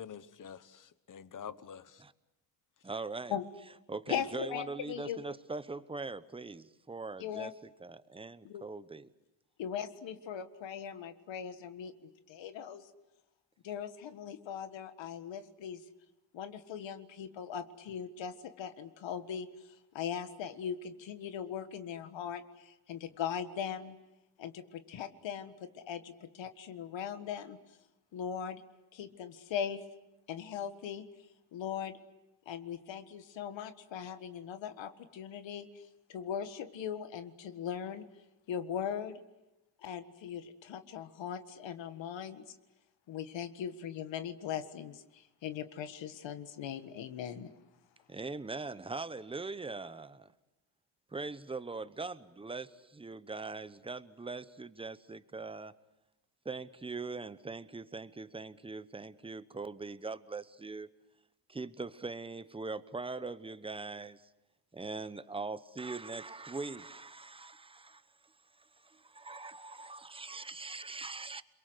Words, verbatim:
Finish, Jess, and God bless. All right. Okay, Pastor Joy, you want to lead Anthony, us in a you, special prayer, please, for you Jessica asked, and Colby. You asked me for a prayer. My prayers are meat and potatoes. Dearest Heavenly Father, I lift these wonderful young people up to you, Jessica and Colby. I ask that you continue to work in their heart and to guide them and to protect them, put the edge of protection around them. Lord, keep them safe and healthy, Lord. And we thank you so much for having another opportunity to worship you and to learn your word and for you to touch our hearts and our minds. We thank you for your many blessings in your precious Son's name. Amen. Amen. Hallelujah. Praise the Lord. God bless you guys. God bless you, Jessica. Thank you, and thank you, thank you, thank you, thank you, Colby. God bless you. Keep the faith. We are proud of you guys. And I'll see you next week.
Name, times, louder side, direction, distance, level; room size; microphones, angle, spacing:
voice 1, 0.0-2.0, left 7 dB, 45° left, 1.2 m, -47 dB
voice 2, 2.8-3.4 3.9-9.1 48.1-50.3 51.1-52.7 52.9-55.7 56.4-60.9 61.5-64.2 64.7-68.0 68.6-71.4, right 3 dB, 10° right, 0.9 m, -41 dB
voice 3, 4.1-5.2 7.2-7.5 8.4-8.6 9.6-11.9 12.3-12.8 13.6-15.8 16.3-19.5 19.9-24.0 24.4-27.6 28.1-28.6 28.9-29.8 30.3-31.0 31.5-32.0 32.5-35.8 36.1-38.0 38.5-39.2 39.8-42.4 43.1-47.5, left 8 dB, 75° left, 1.7 m, -39 dB
29.5 x 23.0 x 8.0 m
cardioid pair, 110°, 45 cm